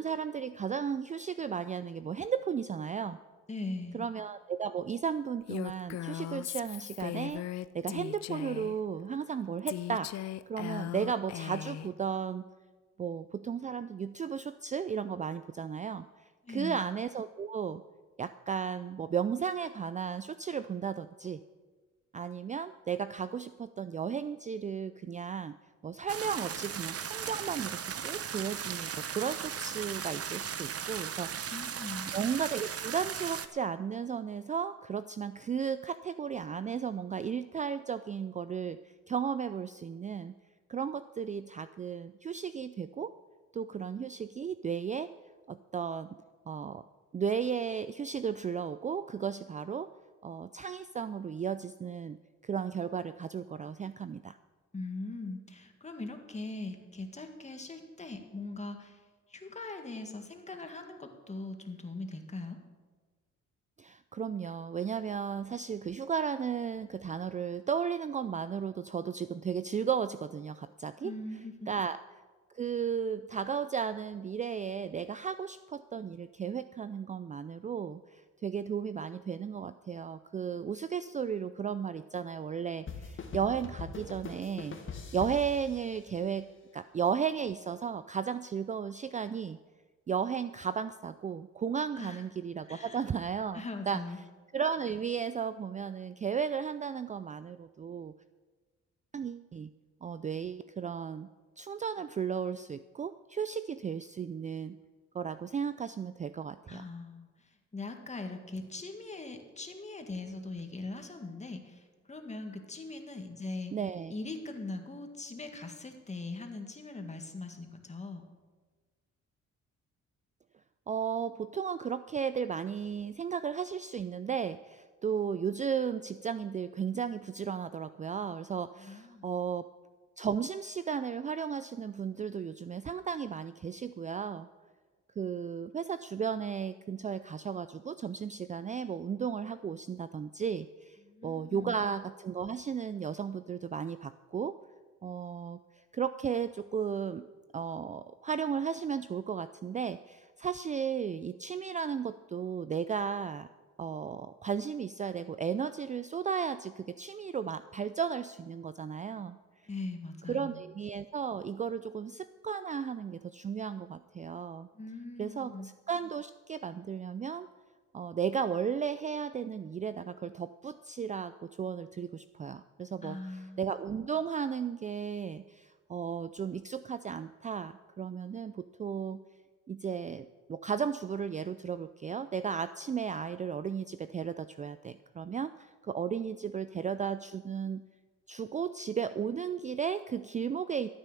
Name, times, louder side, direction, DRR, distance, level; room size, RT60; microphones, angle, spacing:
voice 1, 0.0-3.2 3.9-7.4 7.7-12.5 13.0-17.8 18.2-21.4 22.1-25.6 25.8-31.5 32.1-40.3 40.7-43.1 43.5-45.1 45.5-46.1 46.5-46.8 47.1-49.9 50.2-52.2 52.4-54.4 63.8-71.1 71.7-72.0 72.5-84.8 85.1-89.6 90.1-94.0 94.5-98.1 99.1-99.7 100.0-101.3 101.6-104.8 105.1-106.9 113.7-114.1 120.9-129.7 130.2-134.5 135.2-144.5 145.0-145.6 145.9-147.2 147.5-153.5 153.8-159.4 160.3-164.7 165.2-167.5 167.9-173.2 173.6-179.2 179.7-187.8 188.3-190.9, right 7 dB, 25° right, 13 dB, 0.3 m, -35 dB
voice 2, 3.5-4.1 16.4-16.8 31.5-32.1 54.7-59.0 59.3-62.6 71.0-71.7 92.0-92.2 92.7-93.0 93.5-94.2 106.7-113.7 114.1-118.3 128.8-129.3 141.0-141.8 159.7-160.6 164.7-165.7 173.0-173.6, left 2 dB, 25° left, 5 dB, 1.9 m, -41 dB
Female speech woman speaking, 5.5-8.8 9.7-11.9, left 13 dB, 60° left, 0.5 m, -38 dB
sound 1, 26.1-33.5, right 8 dB, 50° right, 0.9 m, -37 dB
sound 2, 82.9-86.4, left 5 dB, 40° left, 1.9 m, -42 dB
13.5 x 9.1 x 6.8 m, 1.4 s
cardioid pair, 90°, 30 cm